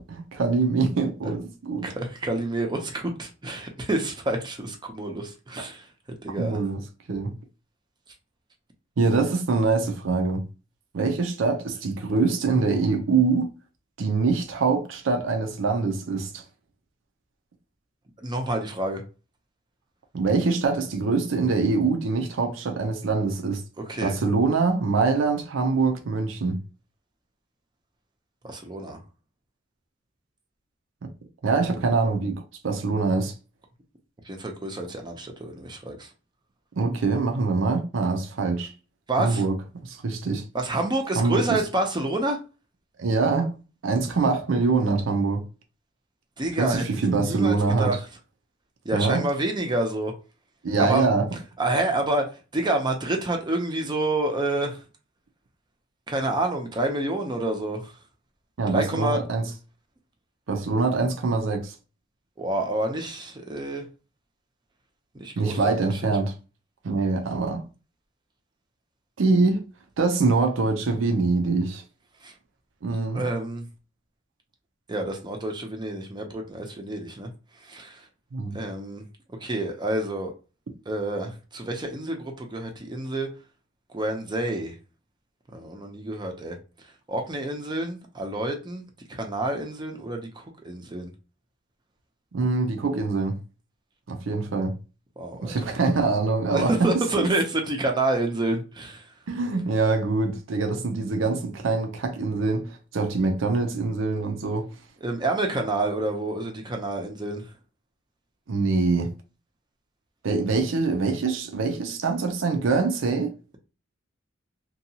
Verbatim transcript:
Calimero ist gut. Calimero ist gut. Nee, ist falsch, das ist Cumulus. Halt, Digga. Cumulus, okay. Hier, das ist eine nice Frage. Welche Stadt ist die größte in der E U, die nicht Hauptstadt eines Landes ist? Nochmal die Frage. Welche Stadt ist die größte in der E U, die nicht Hauptstadt eines Landes ist? Okay. Barcelona, Mailand, Hamburg, München. Barcelona. Ja, ich habe keine Ahnung, wie groß Barcelona ist. Auf jeden Fall größer als die anderen Städte, wenn du mich fragst. Okay, machen wir mal. Ah, ist falsch. Was? Hamburg ist richtig. Was, Hamburg ist Hamburg größer ist... als Barcelona? Ja, eins Komma acht Millionen hat Hamburg. Digga, ich weiß nicht, wie viel Barcelona hat. Ja, ja, scheinbar weniger so. Ja, aber, ja. Ah, hä, aber, Digga, Madrid hat irgendwie so, äh, keine Ahnung, drei Millionen oder so. Ja, drei, Barcelona, hat eins, Barcelona hat eins Komma sechs. Boah, aber nicht, äh, nicht, nicht weit entfernt. Nee, aber die, das norddeutsche Venedig. Mhm. Ähm, ja, das norddeutsche Venedig. Mehr Brücken als Venedig, ne? Mhm. Ähm, okay, also, äh, zu welcher Inselgruppe gehört die Insel Guernsey? Auch noch nie gehört, ey. Orkney-Inseln, Aleuten, die Kanalinseln oder die Cookinseln? Mhm, die Cookinseln. Auf jeden Fall. Wow. Ich habe keine Ahnung, aber das sind die Kanalinseln. Ja, gut, Digga, das sind diese ganzen kleinen Kackinseln. Das sind auch die McDonalds-Inseln und so. Im Ärmelkanal oder wo sind die Kanalinseln? Nee. Wel welche, welches, welches Land soll das sein? Guernsey?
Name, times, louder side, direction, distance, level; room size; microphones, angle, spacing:
voice 1, 0.0-1.9 6.4-6.8 7.1-7.3 9.0-10.4 10.9-13.5 14.0-16.4 20.1-23.6 24.0-26.6 31.4-33.3 36.8-38.7 39.2-39.5 39.8-40.4 41.2-41.6 43.0-43.5 43.8-45.5 46.6-48.0 48.9-49.2 50.6-51.3 58.6-59.5 60.5-61.8 65.4-66.3 66.8-67.6 69.2-69.7 70.0-71.8 72.8-73.2 78.3-78.6 92.3-93.4 94.1-94.7 95.4-96.9 97.2-97.3 99.3-104.7 108.5-109.1 110.2-113.3, right 4 dB, 85° right, 0.5 m, -24 dB
voice 2, 1.8-5.9 6.2-6.6 18.2-19.0 23.9-24.1 28.4-29.0 34.2-36.1 39.1-39.4 40.5-42.4 46.4-46.9 47.1-48.0 48.8-50.1 50.8-51.1 51.6-54.8 56.1-57.9 58.7-59.2 62.4-63.9 65.2-66.1 72.2-72.3 73.1-73.7 74.9-77.3 77.6-78.1 78.5-79.0 79.4-80.3 80.9-83.3 83.9-84.8 85.5-86.6 86.8-91.1 95.2-95.5 96.5-99.1 105.0-107.5, right 2 dB, 25° right, 0.5 m, -28 dB
2.7 x 2.2 x 2.7 m
head